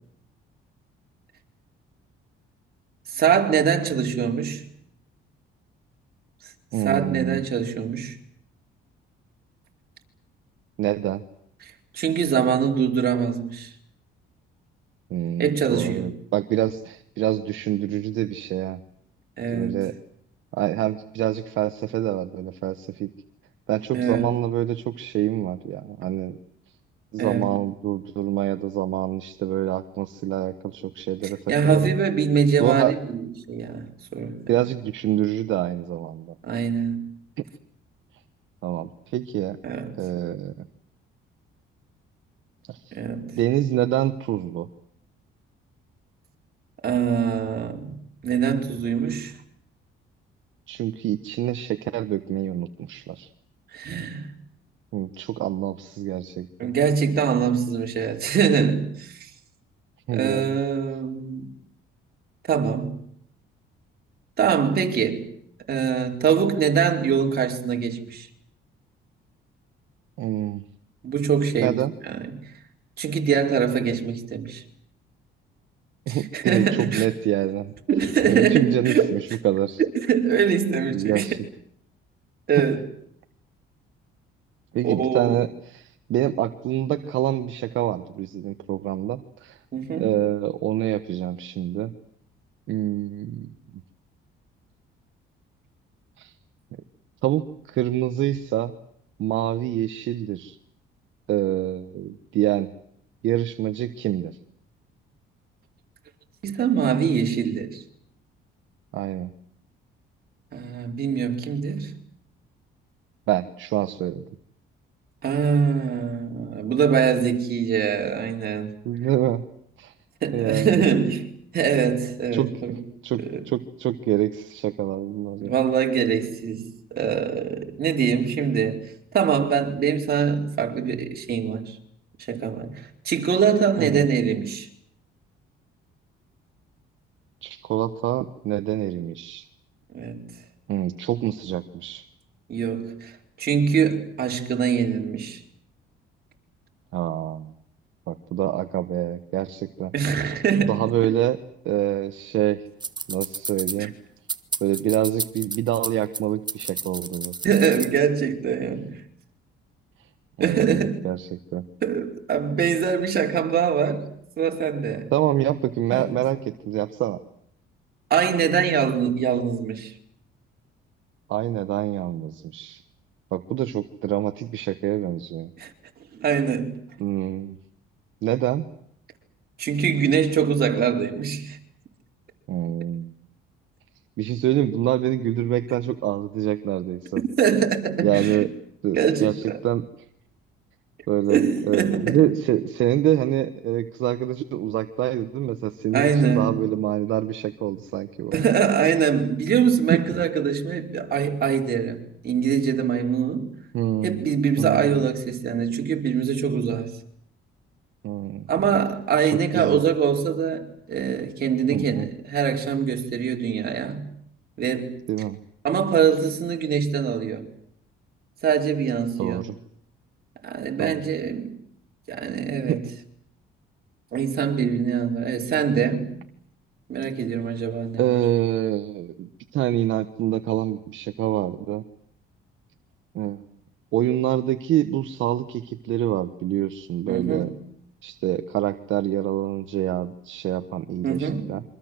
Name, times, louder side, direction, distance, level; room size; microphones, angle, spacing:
voice 1, 3.1-4.6 6.4-6.5 6.8-8.2 11.9-13.7 15.4-16.2 19.4-19.8 23.9-24.3 27.2-27.6 31.5-34.4 36.4-37.1 39.6-40.0 42.9-43.4 46.8-48.0 48.2-49.3 53.7-54.3 56.6-59.3 60.1-61.5 62.5-63.0 64.4-65.3 65.7-68.3 71.0-72.3 73.0-74.6 76.1-77.1 77.9-79.2 80.1-81.3 82.5-82.8 84.8-85.4 89.7-90.2 106.4-107.8 110.5-111.9 115.2-118.7 120.2-121.3 121.5-122.8 123.2-123.4 125.4-131.8 132.2-134.7 139.9-140.3 142.5-145.4 149.9-150.8 153.8-153.9 157.4-159.0 160.4-161.0 161.8-164.1 164.4-165.1 165.9-166.2 168.1-169.9 175.6-175.7 176.2-176.8 179.6-181.6 187.4-188.4 188.9-189.6 191.3-192.3 195.9-196.6 198.3-203.5 204.0-206.9 208.5-214.1 214.6-215.0 215.6-217.5 218.4-219.5 220.4-221.6 222.1-222.9 224.1-226.2 226.9-228.2 237.1-237.5 241.0-241.5, right 7 dB, 50° right, 5.0 m, -23 dB
voice 2, 6.7-7.4 10.8-11.2 15.1-18.8 19.5-19.9 20.5-23.1 23.7-26.4 27.1-31.4 31.6-31.9 32.6-32.9 34.5-36.3 38.6-39.6 40.0-40.7 42.7-43.0 43.3-44.7 50.7-53.3 54.9-56.7 60.1-60.6 70.2-70.6 71.6-71.9 76.1-77.7 78.3-79.8 80.9-81.4 82.6-82.7 84.7-89.6 90.0-91.9 92.7-93.5 96.2-96.3 97.2-98.7 99.2-100.6 101.3-102.7 103.2-104.4 108.9-109.3 113.3-114.3 118.8-119.4 119.8-119.9 120.3-120.8 122.3-123.2 123.5-125.5 133.8-134.0 137.4-139.5 140.7-142.0 146.9-147.5 148.1-149.9 150.6-151.4 151.6-152.6 153.1-153.9 154.6-157.4 160.4-161.7 165.1-167.2 171.3-172.8 173.3-175.5 177.0-177.5 178.2-178.7 182.5-183.1 184.2-187.2 188.0-188.5 188.8-189.8 191.1-191.4 191.7-198.3 199.9-200.0 203.7-204.2 204.6-205.0 206.7-206.8 208.0-208.5 209.5-209.8 211.7-212.1 215.1-215.4 219.2-219.6 220.8-221.0 222.7-222.8 228.0-231.8 233.1-233.4 233.9-237.5 238.0-241.6, right 13 dB, 75° right, 1.4 m, -26 dB
sound 1, 152.8-153.8 154.3-156.2 156.5-158.0, right 4 dB, 20° right, 1.5 m, -30 dB
27.5 x 25.0 x 7.9 m
cardioid pair, 115°, 20 cm